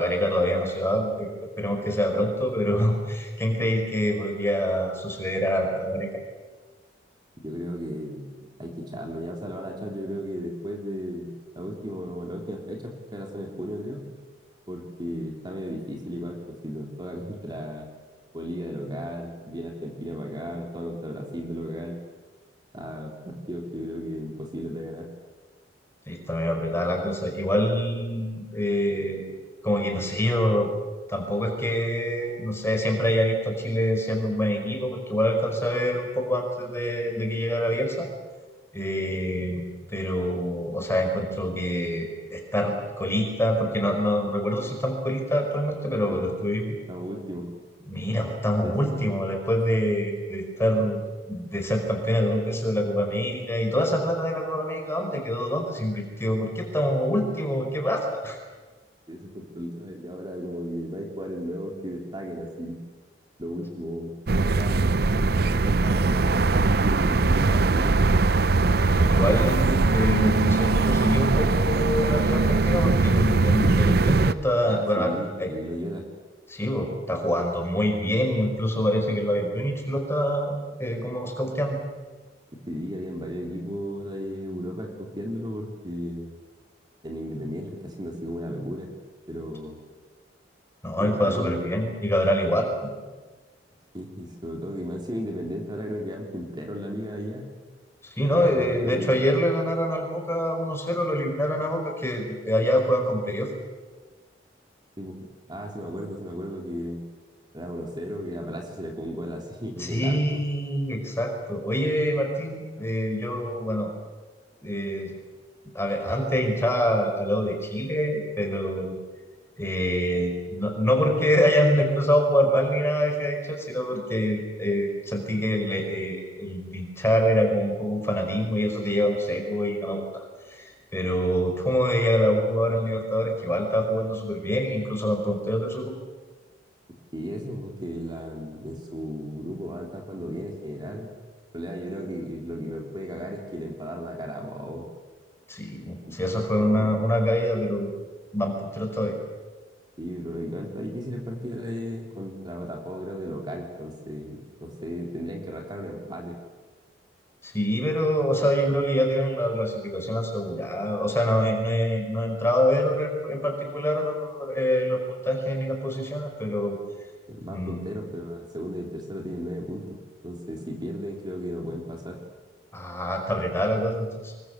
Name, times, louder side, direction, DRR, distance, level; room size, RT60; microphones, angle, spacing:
voice 1, 0.0-6.2 26.1-29.2 29.6-30.7 31.1-38.1 38.7-39.6 39.9-46.7 47.9-51.0 51.3-58.4 68.8-75.1 75.4-75.5 76.5-81.8 90.8-92.9 98.0-103.5 109.8-113.9 114.6-115.1 115.7-119.0 119.6-136.0 145.5-147.9 148.3-149.1 157.4-166.8 167.5-167.8 172.7-174.3, equal, 15° left, 3 dB, 4.9 m, -25 dB
voice 2, 7.4-11.3 11.6-14.0 14.7-17.9 18.3-22.0 22.7-25.1 46.9-47.5 48.6-49.0 59.1-62.8 63.4-68.1 69.0-69.6 74.7-76.1 82.7-86.4 87.0-88.9 89.3-89.8 91.0-92.0 93.9-97.4 98.3-99.2 105.0-105.2 105.5-107.0 107.5-110.2 137.1-141.1 141.5-144.9 146.1-146.2 146.6-146.9 150.0-156.4 167.3-170.0 170.2-172.2, equal, 25° right, 1 dB, 3.5 m, -35 dB
sound 1, 64.3-74.3, right 3 dB, 55° right, 0.7 m, -21 dB
26.5 x 23.0 x 8.3 m, 1.3 s
head